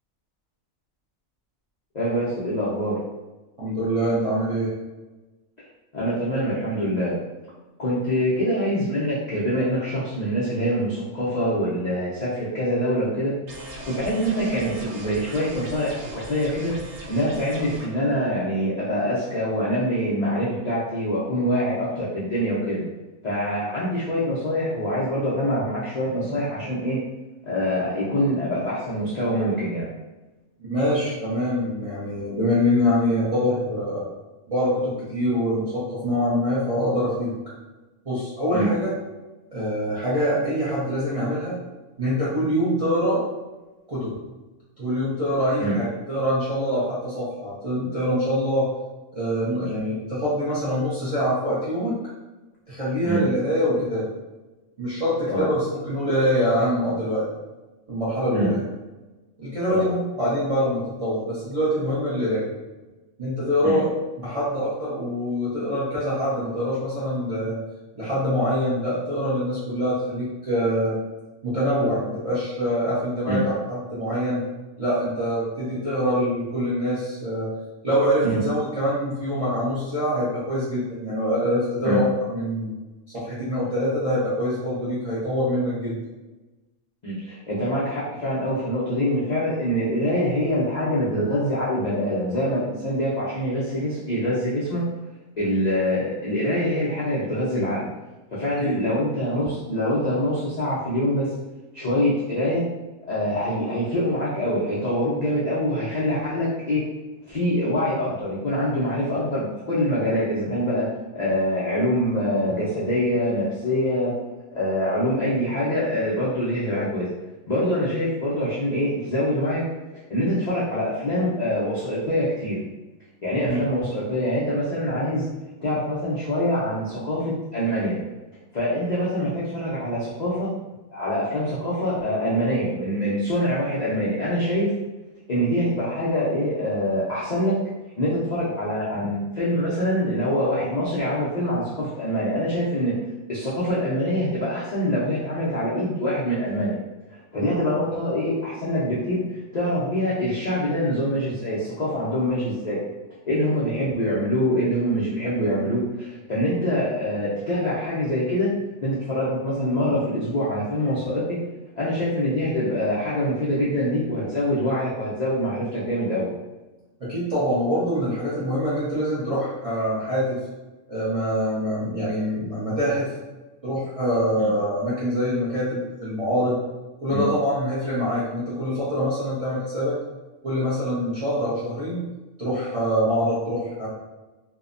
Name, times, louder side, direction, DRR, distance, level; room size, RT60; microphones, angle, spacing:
voice 1, 1.9-3.0 5.9-7.2 7.8-13.3 13.9-16.7 17.1-22.8 23.2-27.0 27.4-29.9 38.5-38.7 45.6-45.8 53.0-53.2 55.3-55.5 58.3-58.5 59.7-59.9 63.6-63.8 73.3-73.4 78.2-78.4 81.8-82.0 87.0-94.8 95.4-97.9 98.3-101.3 101.7-102.7 103.1-106.8 107.3-110.9 111.1-114.1 114.5-117.1 117.5-119.7 120.1-122.6 123.2-125.3 125.6-128.0 128.5-130.5 130.9-134.7 135.3-137.6 138.0-143.0 143.3-146.8 147.1-149.2 149.5-152.8 153.3-158.5 158.8-161.4 161.8-166.3 174.4-174.5 177.1-177.2, equal, 65° left, -8 dB, 0.4 m, -24 dB
voice 2, 3.6-4.7 30.6-34.0 34.5-37.3 38.0-38.9 39.5-41.6 42.0-43.2 43.9-44.2 44.8-48.7 49.1-52.0 52.7-54.1 54.8-57.3 57.9-58.6 59.4-62.5 63.2-63.9 64.2-67.6 68.0-71.0 71.4-74.4 74.8-77.5 77.8-82.7 83.1-86.0 98.6-98.8 123.4-123.6 167.0-170.4 170.9-173.1 173.6-176.6 177.0-180.0 180.4-182.0 182.4-183.9, equal, 45° right, -9 dB, 0.4 m, -24 dB
sound 1, 13.5-17.9, right 1 dB, 65° right, 0.8 m, -39 dB
2.7 x 2.1 x 2.5 m, 1.1 s
omnidirectional pair, 1.5 m